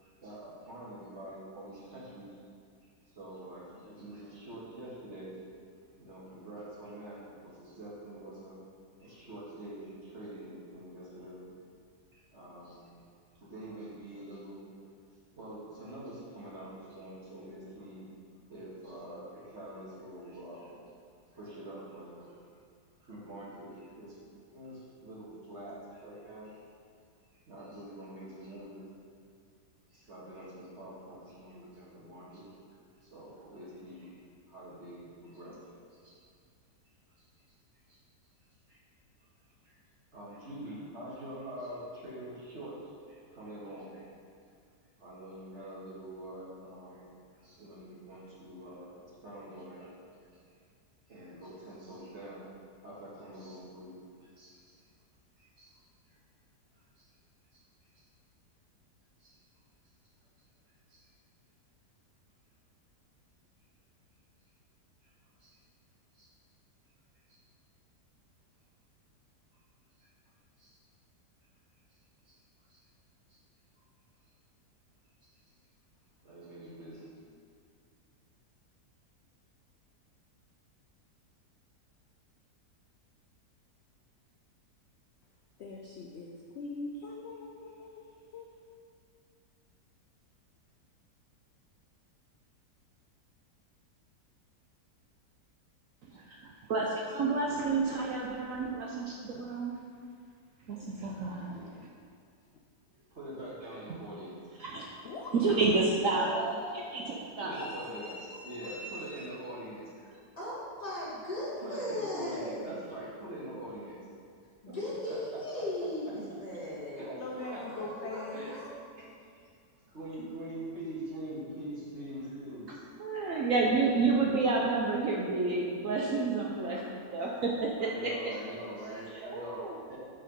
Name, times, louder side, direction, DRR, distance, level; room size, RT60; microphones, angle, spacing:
voice 1, 0.0-2.4 3.1-5.3 6.0-8.6 9.0-11.4 12.1-12.9 13.4-14.6 15.4-18.1 18.5-20.8 21.3-22.4 23.0-24.1 24.5-26.6 27.5-28.8 29.9-32.5 33.0-34.1 34.5-35.6 36.0-36.2 37.2-37.3 37.9-38.0 38.7-38.8 39.6-39.8 40.1-42.7 43.1-44.1 45.0-48.9 49.2-49.9 50.5-50.6 51.1-52.5 52.8-54.8 55.4-55.8 56.1-56.2 57.0-57.1 57.5-57.6 57.9-58.0 59.2-59.3 60.9-61.1 65.0-65.1 65.4-65.6 66.1-66.3 67.3-67.4 70.0-70.1 70.6-70.7 72.3-72.4 72.7-72.8 73.3-73.4 76.2-77.2 102.9-104.4 105.3-106.0 107.4-109.8 111.6-114.0 114.7-115.2 116.9-117.2 117.5-117.6 118.3-118.6 119.0-119.1 119.3-119.6 119.9-122.8 127.8-129.6 129.9-130.0, right 1 dB, 45° right, -7 dB, 1.7 m, -45 dB
voice 2, 85.6-88.1 88.3-88.5 105.0-105.7 107.5-109.3 117.2-118.5, left 2 dB, 70° left, 0 dB, 0.6 m, -42 dB
voice 3, 96.1-99.8 100.7-101.9 104.6-104.9 105.3-106.3 106.9-107.6 123.0-127.7 128.0-128.1 129.3-129.8, right 3 dB, 65° right, -2 dB, 0.9 m, -30 dB
voice 4, 106.1-106.9 107.9-108.1 108.6-108.7 110.4-112.8 114.6-118.8, equal, 25° left, -8 dB, 1.5 m, -38 dB
6.4 x 4.4 x 5.4 m, 2.3 s
omnidirectional pair, 1.8 m